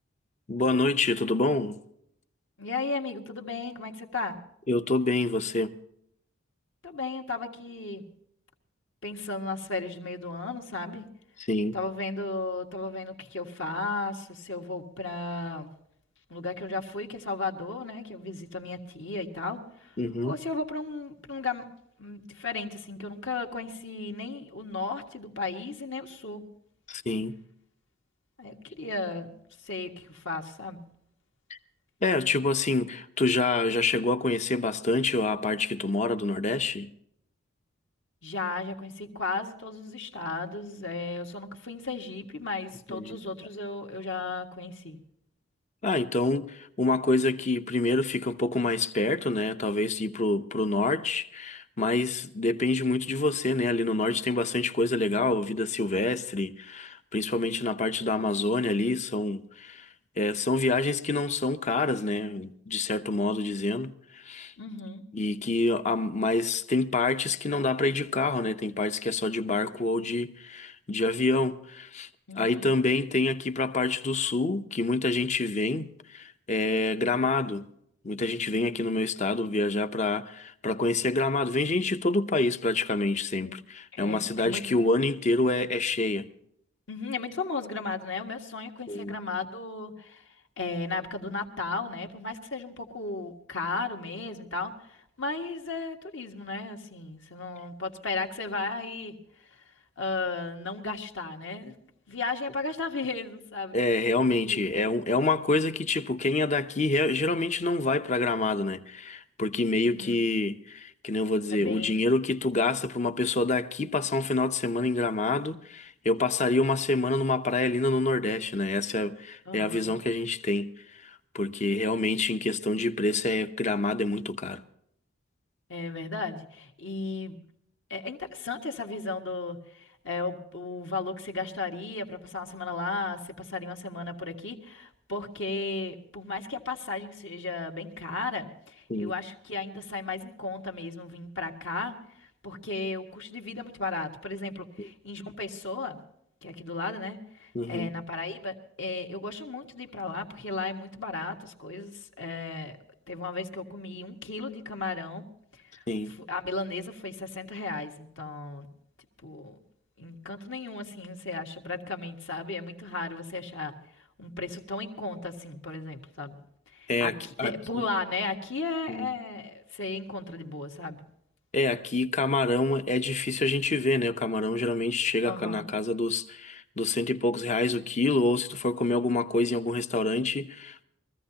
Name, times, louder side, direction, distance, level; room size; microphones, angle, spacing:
voice 1, 0.5-1.8 4.7-5.7 11.5-11.7 20.0-20.3 26.9-27.4 31.5-31.6 32.0-36.9 42.9-43.2 45.8-59.9 60.2-64.5 65.1-72.1 72.3-77.7 78.0-86.3 88.9-89.1 103.7-124.6 138.9-139.1 147.5-147.9 155.9-156.1 166.9-167.5 168.9-169.1 171.5-180.8, left 2 dB, 35° left, 0.7 m, -27 dB
voice 2, 2.6-4.4 6.8-8.1 9.0-11.1 11.7-15.7 16.3-20.0 20.2-21.6 22.0-26.4 28.4-29.3 29.6-30.9 38.2-45.0 64.6-65.0 72.3-72.7 83.4-83.5 83.9-85.0 86.9-99.2 99.4-101.7 102.1-103.8 104.4-104.6 109.8-110.2 111.5-112.0 119.4-119.9 125.7-127.4 127.9-146.0 146.4-152.8 153.1-155.2 155.5-155.8 156.2-158.7 159.2-159.6 160.0-166.4 166.7-171.0 175.2-175.7, left 3 dB, 65° left, 1.7 m, -35 dB
23.0 x 15.0 x 2.9 m
head